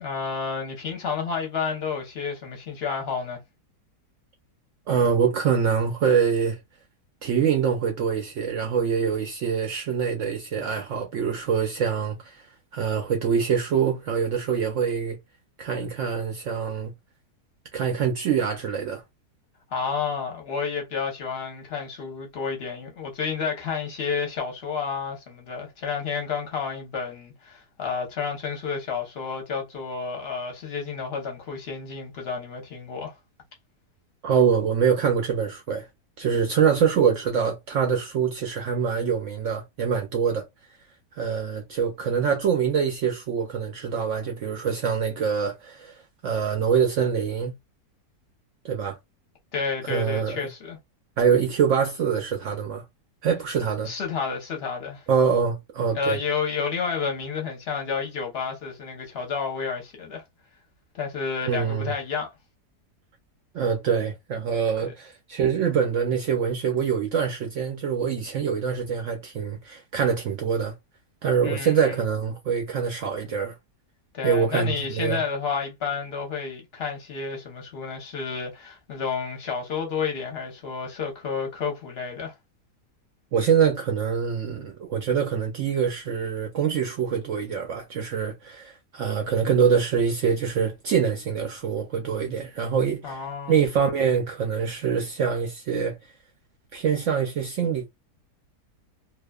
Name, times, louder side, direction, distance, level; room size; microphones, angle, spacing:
voice 1, 0.0-3.4 19.7-33.1 49.5-50.8 53.9-55.0 55.9-60.2 61.0-62.3 64.8-64.9 71.4-72.0 74.1-82.3 93.0-93.5, left 5 dB, 45° left, 0.9 m, -30 dB
voice 2, 4.9-6.6 7.2-12.4 12.7-15.2 15.6-16.9 17.7-19.0 34.2-35.9 36.2-40.5 41.1-47.5 48.6-49.0 49.9-50.5 51.2-52.8 53.2-53.9 55.1-56.2 61.5-61.9 63.5-70.7 71.2-73.5 74.2-75.2 83.3-93.2 93.5-96.0 96.7-97.8, right 7 dB, 70° right, 0.7 m, -24 dB
2.7 x 2.3 x 2.2 m
omnidirectional pair, 1.8 m